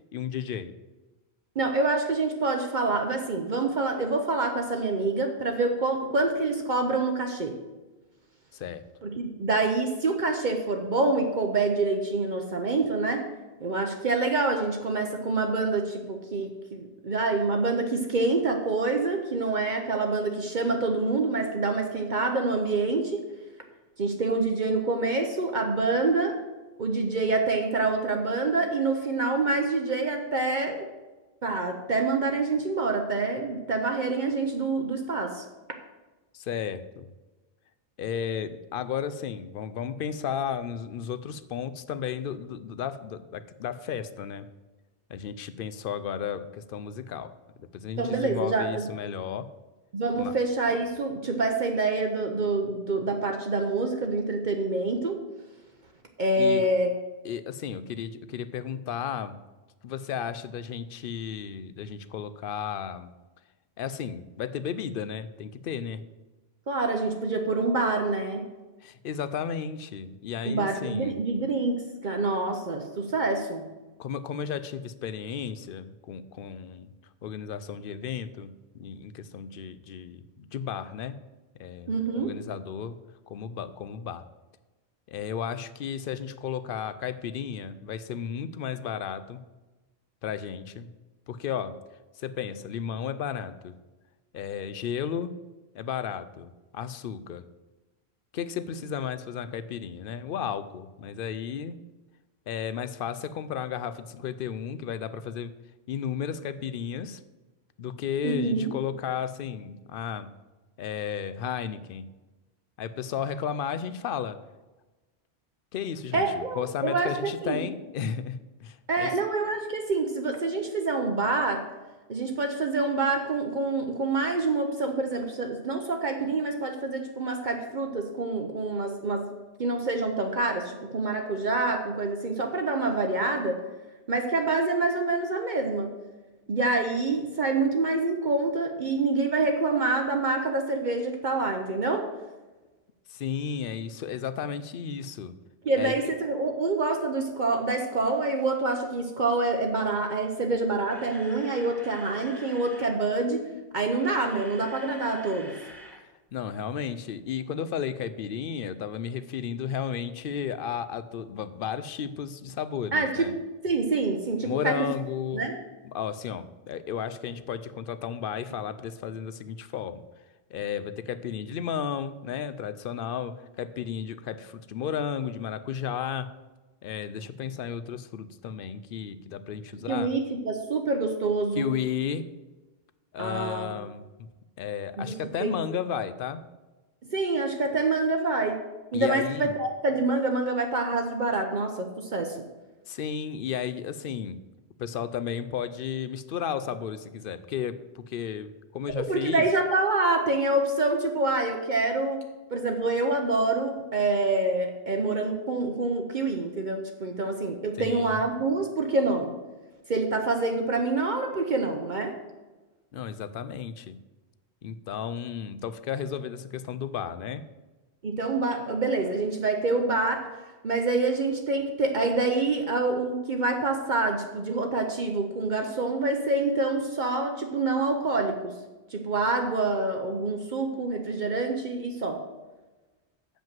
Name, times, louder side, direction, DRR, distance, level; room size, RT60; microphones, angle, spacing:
voice 1, 0.1-0.8 8.5-8.9 36.3-37.1 38.0-44.5 45.1-49.5 50.2-50.4 56.4-56.6 57.2-59.4 59.8-63.1 63.8-66.0 68.8-71.2 74.0-76.9 77.2-81.2 81.5-81.9 82.2-83.0 83.3-84.2 85.1-89.4 90.2-90.9 91.3-91.8 92.2-93.8 94.3-95.4 95.7-97.4 98.3-101.8 102.5-105.5 105.9-107.2 107.8-110.3 110.8-112.1 112.8-114.4 115.7-119.1 143.1-145.4 145.7-146.1 156.0-163.4 164.4-165.5 165.8-170.0 170.5-176.3 176.8-180.1 181.5-182.3 183.1-184.3 184.6-186.4 188.9-189.5 192.9-194.4 194.8-199.5 207.8-208.2 212.9-214.0 214.6-217.5, left 8 dB, 65° left, 14 dB, 0.7 m, -33 dB
voice 2, 1.6-7.5 9.0-13.3 13.6-23.2 24.0-26.4 26.8-30.9 31.4-35.4 48.0-48.9 49.9-55.2 56.2-56.9 66.7-68.5 70.5-73.7 81.9-82.3 108.2-108.7 116.1-117.6 118.9-121.7 122.1-129.3 129.6-133.6 134.1-135.9 136.5-142.1 145.6-153.5 153.7-155.5 162.9-163.3 163.6-164.8 165.3-165.5 179.9-181.7 183.2-183.7 185.0-185.6 187.1-188.6 188.9-192.4 199.0-202.2 202.5-209.3 209.9-212.1 218.0-220.3 220.6-228.6 228.9-232.2, right 3 dB, 50° right, 4 dB, 0.8 m, -26 dB
Camera, 150.9-153.0 153.7-156.0 156.3-156.4 156.9-157.0, equal, ahead, 1.0 m, -47 dB
7.6 x 5.2 x 7.3 m, 1.2 s
omnidirectional pair, 1.1 m